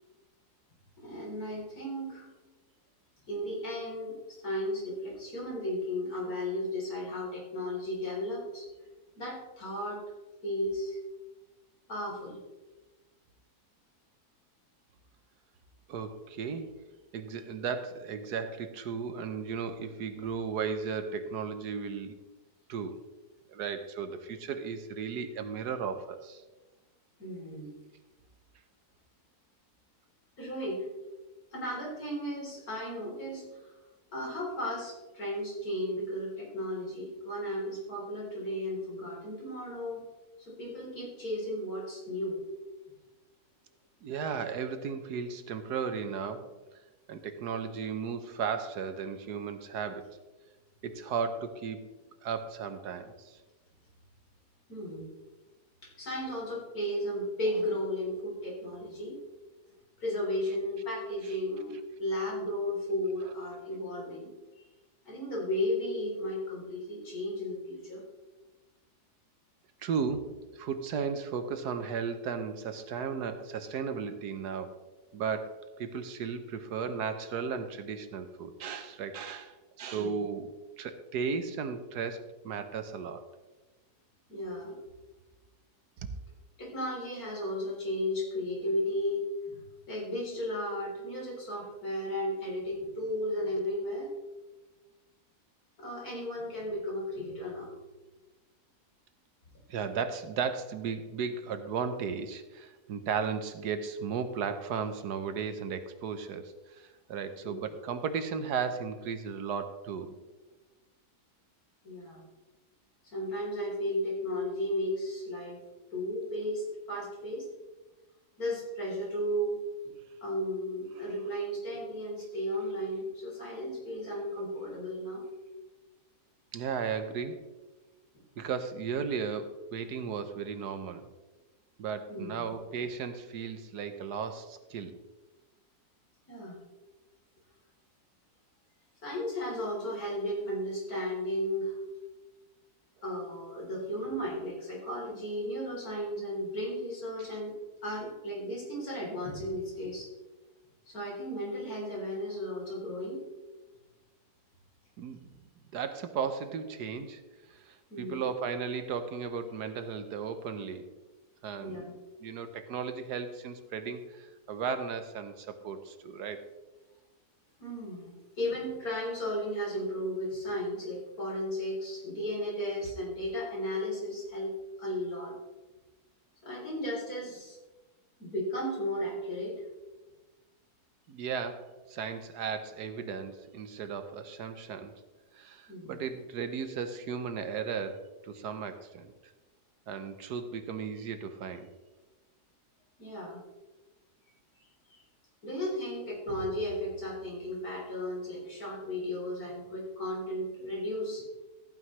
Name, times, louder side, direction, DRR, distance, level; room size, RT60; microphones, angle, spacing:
voice 1, 1.0-2.3 3.3-8.7 9.2-10.0 10.4-11.0 11.9-12.4 27.2-27.8 30.4-30.9 31.5-33.7 34.1-40.0 40.4-42.4 54.7-55.1 55.8-59.2 60.0-64.3 64.6-64.7 65.1-68.0 79.9-80.2 84.3-84.8 86.6-89.6 89.9-94.1 95.8-97.7 107.4-107.7 111.8-112.2 113.0-115.6 115.9-117.5 118.4-119.6 120.2-125.2 132.1-132.5 136.3-136.6 139.0-141.8 143.0-147.6 147.8-150.1 150.9-153.2 157.9-158.3 161.6-161.9 167.6-174.5 174.8-175.3 176.4-177.6 178.2-179.7 185.7-186.0 193.0-193.4 194.6-195.0 195.4-201.2, left 1 dB, 65° left, -4 dB, 4.0 m, -34 dB
voice 2, 15.9-16.8 17.1-22.2 22.7-23.0 23.5-26.4 44.0-46.5 47.1-50.2 50.8-51.9 52.2-53.4 69.8-74.8 75.1-83.2 86.0-86.1 99.7-110.2 126.5-127.4 128.4-131.1 131.8-135.0 155.0-155.3 155.7-157.2 157.5-160.9 161.4-161.9 162.2-166.5 181.1-184.9 185.3-189.1 189.9-191.7, right 6 dB, 85° right, 9 dB, 1.4 m, -35 dB
14.0 x 9.3 x 3.1 m, 1.2 s
omnidirectional pair, 1.7 m